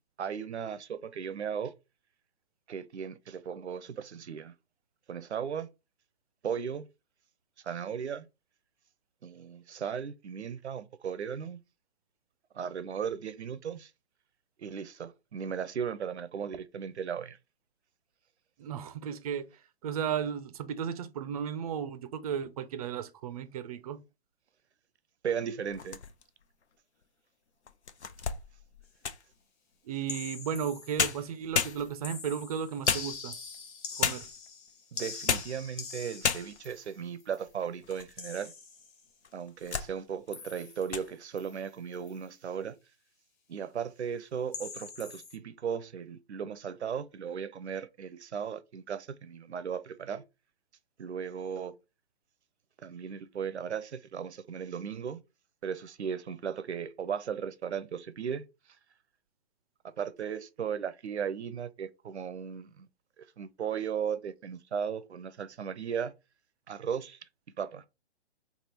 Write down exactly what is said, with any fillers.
Hay una sopa que yo me hago que, tiene, que te pongo súper sencilla. Pones agua, pollo, zanahoria, y sal, pimienta, un poco de orégano, a remover diez minutos y listo. Ni me la sirvo en plata, me la como directamente de la olla. No, pues que, o sea, sopitas hechas por uno mismo, yo creo que cualquiera de las come, qué rico. Pegan diferente. Y bueno, ¿qué, así lo que, lo que estás en Perú, qué es lo que más te gusta comer? Definitivamente el ceviche ese es mi plato favorito en general, aunque sea un poco contradictorio que solo me haya comido uno hasta ahora. Y aparte de eso, otros platos típicos, el lomo saltado, que lo voy a comer el sábado aquí en casa, que mi mamá lo va a preparar. Luego también el pollo a la brasa, que lo vamos a comer el domingo, pero eso sí es un plato que o vas al restaurante o se pide. Aparte de esto, el ají de gallina, que es como un, es un pollo desmenuzado con una salsa María, arroz y papa.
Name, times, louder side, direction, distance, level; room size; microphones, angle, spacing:
voice 1, 0.2-1.7 2.7-4.5 5.1-5.7 6.4-6.9 7.6-8.3 9.2-11.6 12.5-13.9 14.6-17.4 25.2-26.0 34.9-38.5 39.3-42.8 43.5-50.2 51.0-51.7 52.8-55.2 55.6-58.4 60.0-62.9 63.2-66.1 66.7-67.2 67.6-67.8, right 7 dB, 80° right, 0.6 m, -36 dB
voice 2, 18.6-19.5 19.8-24.0 29.8-33.3 34.0-34.3, right 8 dB, 35° right, 0.5 m, -34 dB
sound 1, 25.7-26.4 27.0-27.1 27.7-29.3 30.6-30.7 31.0-32.2 32.9-33.6 34.0-34.5 35.1-35.6 35.9-36.0 36.2-36.8 37.4-38.1 38.5-38.6 39.2-39.9 40.3-40.5 40.8-41.1, left 6 dB, 85° left, 0.6 m, -32 dB
sound 2, 30.1-31.3 31.6-37.5 38.2-39.1 40.3-41.0 41.4-41.7 41.9-42.2 44.5-45.4, left 5 dB, 20° left, 0.6 m, -44 dB
3.5 x 2.3 x 4.3 m
figure-of-eight pair, 130°, 33 cm